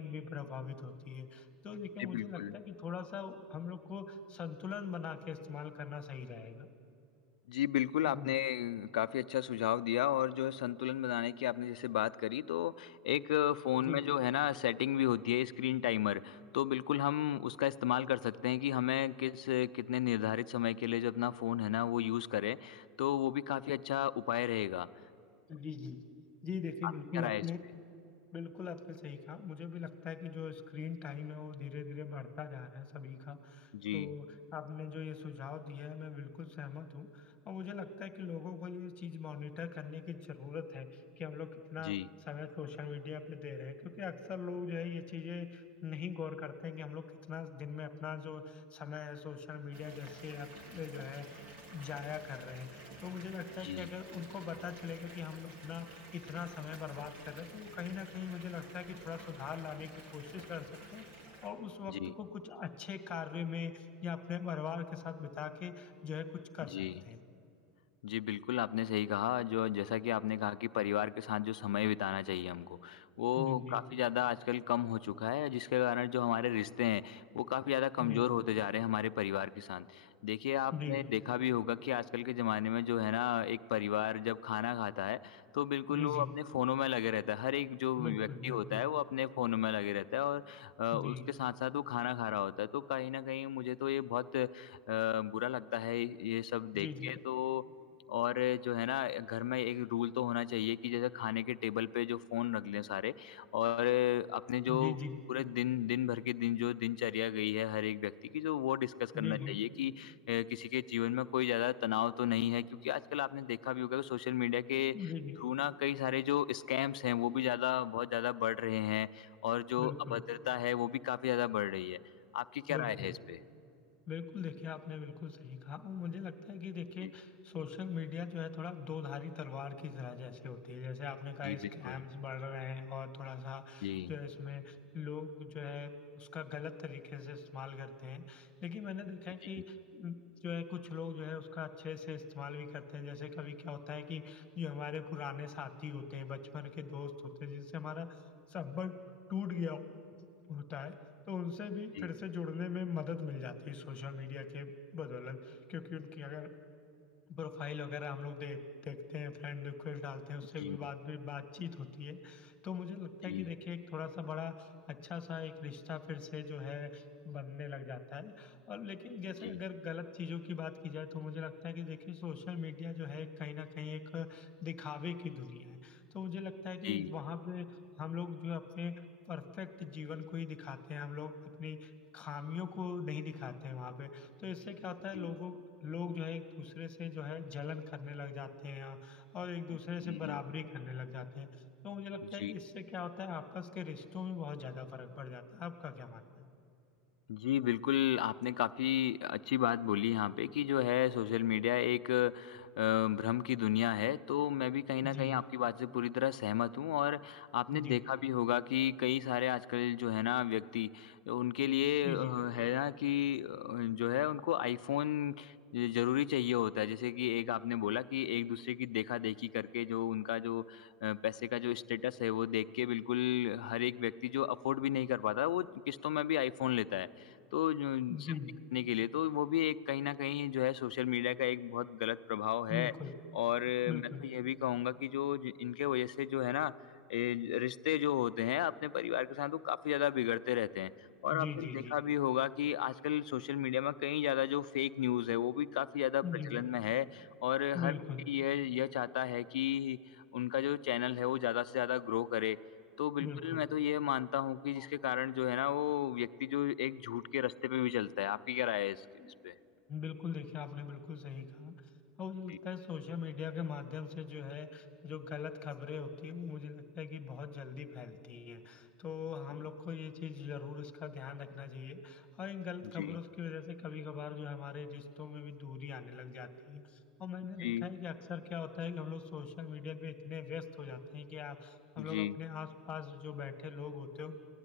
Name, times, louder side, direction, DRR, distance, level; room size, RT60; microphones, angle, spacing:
voice 1, 0.0-6.7 8.1-8.3 13.8-14.0 25.5-26.0 26.4-27.6 28.3-42.0 42.3-61.0 61.4-66.3 66.5-67.2 73.4-73.8 78.0-78.3 80.7-81.0 85.9-86.3 88.0-88.9 90.9-91.3 96.7-97.1 104.7-105.2 109.1-109.6 114.9-115.4 119.8-120.2 122.7-123.1 124.1-140.2 140.4-147.1 147.4-148.1 148.5-149.0 149.3-149.9 150.5-150.9 151.3-156.5 157.3-191.5 191.8-196.5 205.0-205.4 207.7-208.1 212.0-212.3 228.1-228.5 232.7-233.1 233.9-234.2 241.3-242.0 246.2-246.6 247.7-248.2 253.2-253.7 254.8-254.9 259.2-259.3 259.9-261.7 262.2-284.4, left 7 dB, 25° left, 8 dB, 2.1 m, -42 dB
voice 2, 2.0-2.5 7.5-24.9 26.8-27.4 33.7-34.1 41.8-42.1 53.6-53.9 61.9-62.1 66.7-67.0 68.0-97.6 98.1-105.0 105.3-115.1 115.4-122.0 122.3-123.4 127.0-127.1 131.4-131.6 131.8-132.0 133.8-134.1 152.0-152.1 160.6-160.8 163.2-163.5 169.4-169.6 176.8-177.1 185.1-185.3 190.0-190.4 192.4-192.5 197.3-228.3 228.7-232.9 233.3-236.7 237.1-240.9 241.2-247.9 248.3-250.0 250.3-252.6 253.0-259.1 259.4-259.5 262.5-262.6 273.0-273.2 277.6-277.9 282.0-282.4, left 13 dB, 85° left, 15 dB, 0.6 m, -33 dB
Water tap faucet / Bathtub (filling or washing) / Fill (with liquid), 49.7-61.5, right 2 dB, 45° right, 4.7 m, -52 dB
30.0 x 19.0 x 9.9 m, 2.5 s
supercardioid pair, 125°, 4 cm